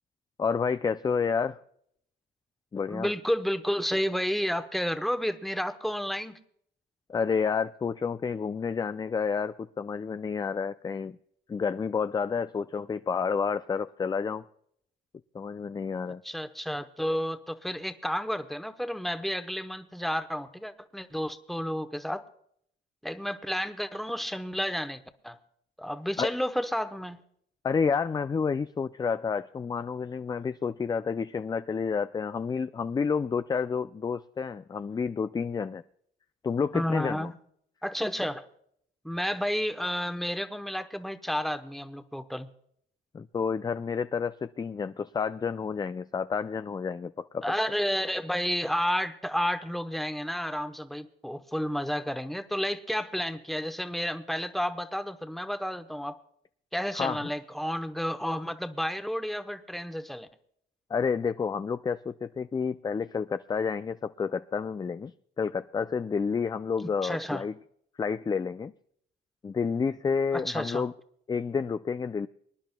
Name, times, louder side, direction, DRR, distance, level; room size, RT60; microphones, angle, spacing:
voice 1, 0.4-1.6 2.7-3.1 7.1-11.2 11.5-14.4 15.3-16.2 26.2-26.3 27.6-35.8 36.4-37.3 43.1-47.4 56.9-57.3 60.9-65.1 65.4-67.5 68.0-68.7 69.4-70.9 71.3-72.3, left 5 dB, 20° left, 12 dB, 0.3 m, -30 dB
voice 2, 2.9-6.4 16.2-22.2 23.0-25.4 25.8-27.2 36.7-37.3 37.8-38.4 39.0-42.5 47.4-56.2 56.7-60.3 66.8-67.4 70.3-70.8, equal, ahead, 9 dB, 0.9 m, -31 dB
25.5 x 10.5 x 2.2 m, 0.68 s
cardioid pair, 90°, 20 cm